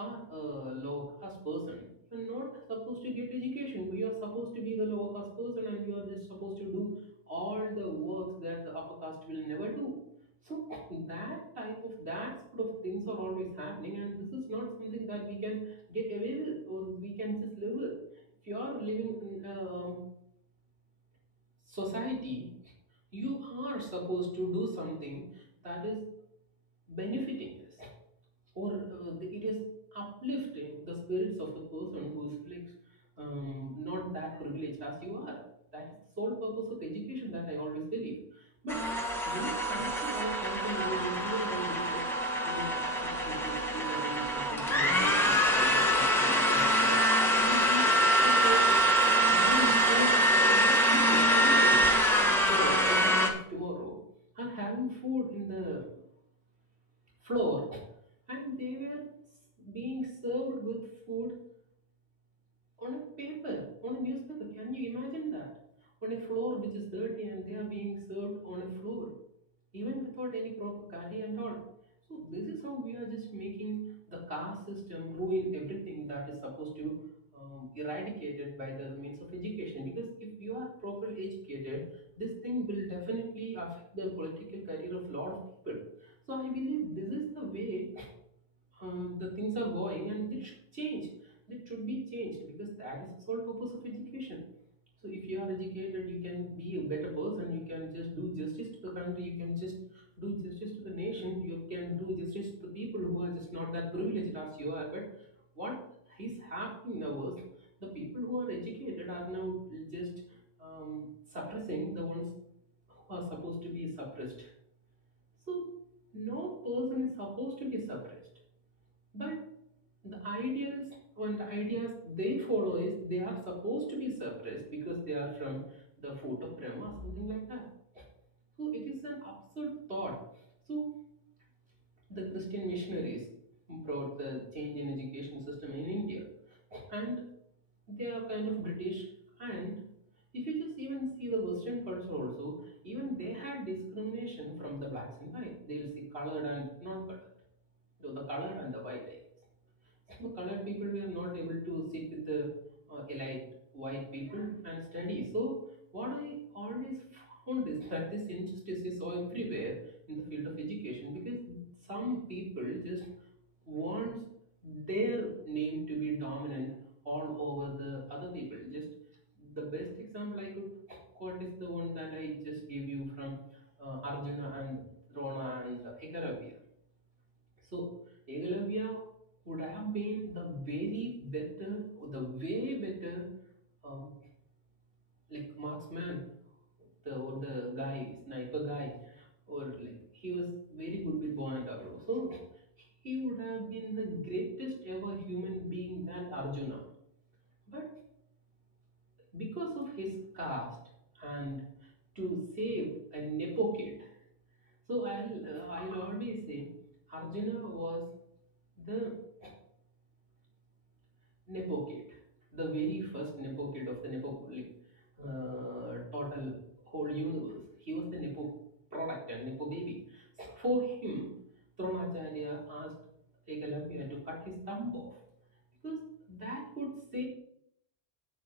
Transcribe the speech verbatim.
are a lower caste person, you're not supposed to get education. You're supposed to be the lower caste person, and you're just supposed to do all the works that the upper caste will never do. So that type of that sort of things are always happening, and this is not something that we can get away with or we can just live with. If you are living in um, society, you are supposed to do something that is benefiting us, or uh, it is uplifting the spirits of the person who is like um, not that privileged as you are. That is the sole purpose of education that I always believe. But when it comes to all kinds of religions, you know, all these, uh, you know, activities, you know, these certain places and all that, uh, we we somewhere we say that we are eating today for the lunch of tomorrow and having food in the floor, and they were s- being served with food on a paper, on a newspaper. Can you imagine that? On a floor which is dirty, and they are being served on a floor, even without any proper curry and all. So this is how we are just making the caste system ruin everything that is supposed to um, eradicated by the means of education. Because if you are properly educated, this thing will definitely affect the political career of a lot of people. So I believe this is the way um, the things are going, and it should change. It should be changed because that is the sole purpose of education. So if you are educated, you can be a better person. You can just do justice to the country. You can just do justice to the nation. You can do justice to the people who are just not that privileged as you are. But what is happening now is the people who are educated are now just um, suppressing the ones who are supposed to be suppressed. So no person is supposed to be suppressed, but the ideals and the ideas they follow is they are supposed to be suppressed because they are from the foot of Brahma, something like that. So it is an absurd thought. So the Christian missionaries brought the change in education system in India, and they are kind of British. And if you just even see the Western culture also, even they had discrimination from the blacks and white. They'll see colored and non-colored. So the colored and the white, I guess. So colored people were not able to sit with the uh, elite white people and study. So what I always found is that this injustice is so everywhere in the field of education, because some people just want their name to be dominant all over the other people. Just the best example I could quote is the one that I just gave you from uh, Arjuna and Drona and uh, Ekalavya. So Egalabia would have been the very better, or the way better, um, like marksman, the or the guy, sniper guy, or like he was very good with bow and arrow. So he would have been the greatest ever human being than Arjuna. But because of his caste and to save a nepo kid, so I'll uh, I'll always say Arjuna was the Nepo kid, the very first Nepo kid of the Nepo like, uh, total whole universe. He was the Nepo product and Nepo baby. So for him, Dronacharya asked Ekalavya to cut his thumb off because that could save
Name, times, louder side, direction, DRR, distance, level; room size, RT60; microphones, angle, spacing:
voice 1, 0.0-7.0 7.3-10.0 10.4-17.9 18.4-20.0 21.7-22.5 23.1-26.1 26.9-27.9 28.5-32.6 33.2-35.4 35.7-35.8 36.2-38.9 39.2-47.1 47.4-48.8 49.1-50.2 50.5-51.9 52.4-54.0 54.3-56.0 57.2-57.8 58.3-59.1 59.6-61.3 62.8-65.5 66.0-69.1 69.7-71.6 72.1-77.0 77.3-88.1 88.7-94.4 95.0-105.1 105.5-105.8 106.1-107.3 107.8-112.3 112.9-114.5 115.5-115.7 116.1-118.2 119.1-119.4 120.0-127.6 127.9-128.0 128.6-130.2 130.7-130.9 132.1-133.3 133.7-136.3 136.7-137.2 137.9-139.1 139.4-139.8 140.3-147.2 148.0-149.2 150.1-152.5 152.9-153.4 153.7-155.6 155.9-163.1 163.7-164.2 164.6-166.7 167.0-168.9 169.4-173.4 173.8-176.5 177.7-177.9 178.3-179.0 179.4-183.3 183.8-184.1 185.3-186.2 187.0-192.4 193.0-196.8 197.7-197.9 199.3-200.8 201.1-201.7 202.1-204.1 204.9-206.7 207.1-208.1 208.8-209.5 211.5-212.2 212.5-214.7 215.2-218.6 218.9-221.3 221.8-222.9 223.5-225.2 225.8-226.0 226.3-227.2, right 1 dB, 75° right, -4 dB, 4.7 m, -37 dB
Hair Dryer, 38.7-53.3, equal, ahead, 1.8 m, -25 dB
9.1 x 8.9 x 5.3 m, 0.74 s
omnidirectional pair, 1.1 m